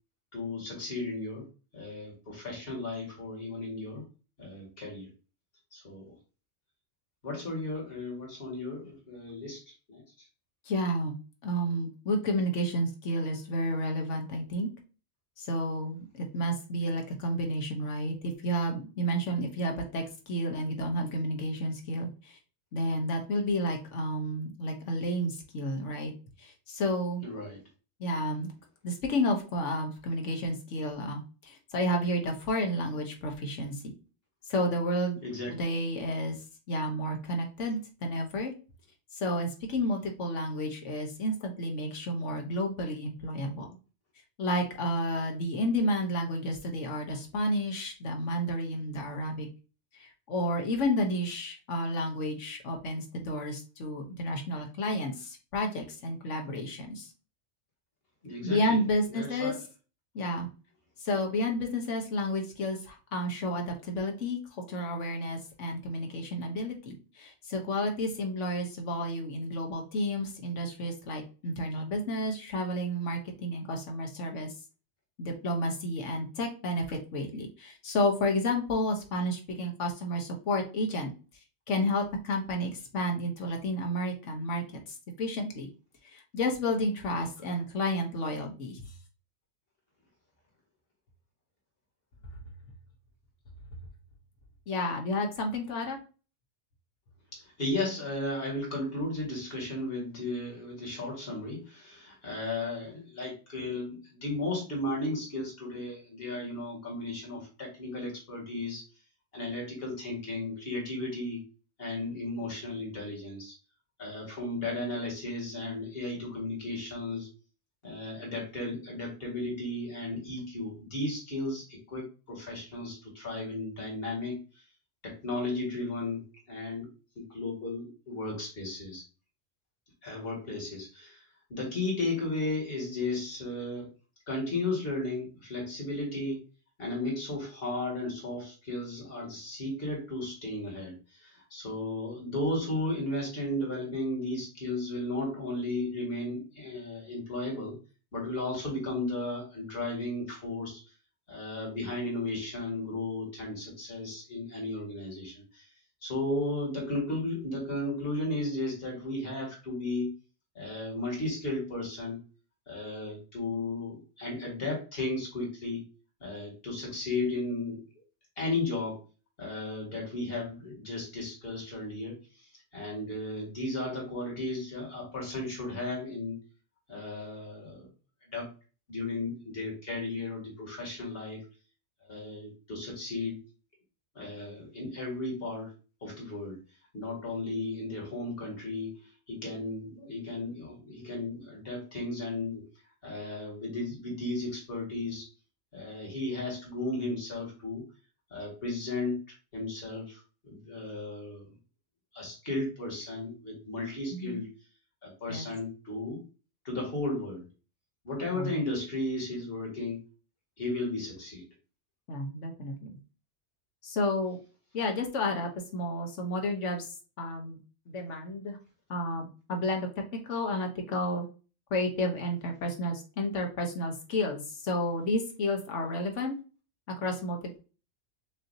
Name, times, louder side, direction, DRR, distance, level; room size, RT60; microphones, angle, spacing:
voice 1, 0.3-1.4 1.7-4.0 4.4-5.1 5.7-6.1 7.2-10.0 27.2-27.6 35.2-35.5 58.2-58.8 59.1-59.6 97.3-108.8 109.3-111.4 111.8-113.6 114.0-117.3 117.8-124.6 125.0-126.9 127.2-129.0 130.0-133.9 134.3-136.4 136.8-147.8 148.1-150.8 151.3-155.7 156.0-160.1 160.6-162.2 162.7-165.8 166.2-167.8 168.4-169.0 169.4-176.4 176.9-177.9 178.3-178.5 178.9-181.4 182.0-183.4 184.2-185.7 186.0-186.6 186.9-189.0 189.3-192.6 193.0-195.3 195.7-197.8 198.3-201.5 202.1-204.5 205.0-206.2 206.6-207.4 208.0-210.0 210.6-211.5, left 2 dB, 50° left, -2 dB, 2.1 m, -35 dB
voice 2, 10.7-11.2 11.4-14.7 15.4-22.4 22.7-26.1 26.4-27.2 28.0-28.5 28.8-33.9 34.5-35.2 35.5-36.4 36.7-38.5 39.1-43.7 44.4-49.5 49.9-57.1 58.4-59.5 60.1-60.5 61.0-64.4 64.7-74.5 75.2-81.1 81.7-85.7 86.0-88.9 94.7-96.0 204.1-204.4 205.3-205.5 208.3-208.5 212.1-213.0 213.8-214.4 214.7-216.9 217.2-217.6 217.9-218.6 218.9-221.2 221.7-226.4 227.0-227.6, left 1 dB, 70° left, 3 dB, 1.4 m, -31 dB
6.8 x 2.8 x 2.7 m, 0.34 s
omnidirectional pair, 1.3 m